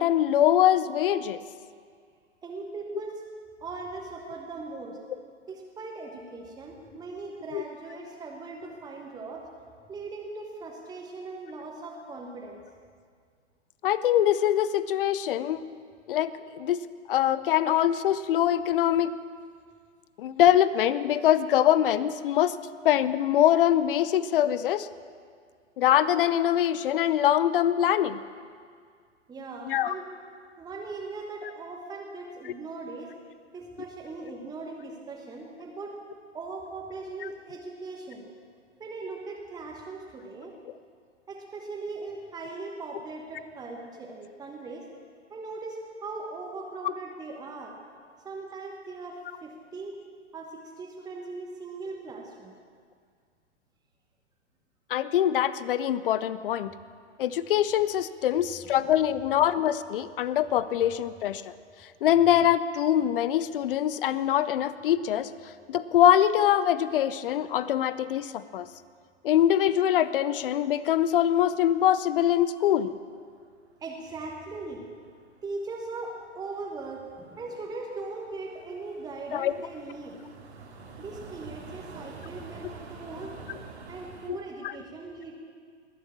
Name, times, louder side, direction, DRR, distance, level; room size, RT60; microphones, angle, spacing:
voice 1, 0.0-1.4 7.5-7.6 13.8-15.7 16.1-16.8 17.1-19.1 20.2-22.6 22.8-24.9 25.8-28.2 29.7-29.9 54.9-56.7 57.2-61.5 62.0-65.3 65.7-68.7 69.2-73.0 79.3-79.5 84.3-84.4 84.6-84.7, left 11 dB, 50° left, 15 dB, 0.7 m, -23 dB
voice 2, 2.4-3.2 3.6-5.0 5.5-9.5 9.9-12.6 29.3-30.1 30.6-33.1 33.5-36.0 36.3-38.3 38.8-40.6 41.3-44.9 45.3-47.8 48.2-50.0 50.3-52.5 73.8-74.9 75.4-80.2 81.0-83.4 83.9-85.3, right 3 dB, 10° right, 0 dB, 1.3 m, -39 dB
sound 1, 70.8-73.1 73.3-84.3, right 4 dB, 65° right, 2.3 m, -47 dB
21.0 x 7.2 x 8.7 m, 2.1 s
figure-of-eight pair, 110°, 36 cm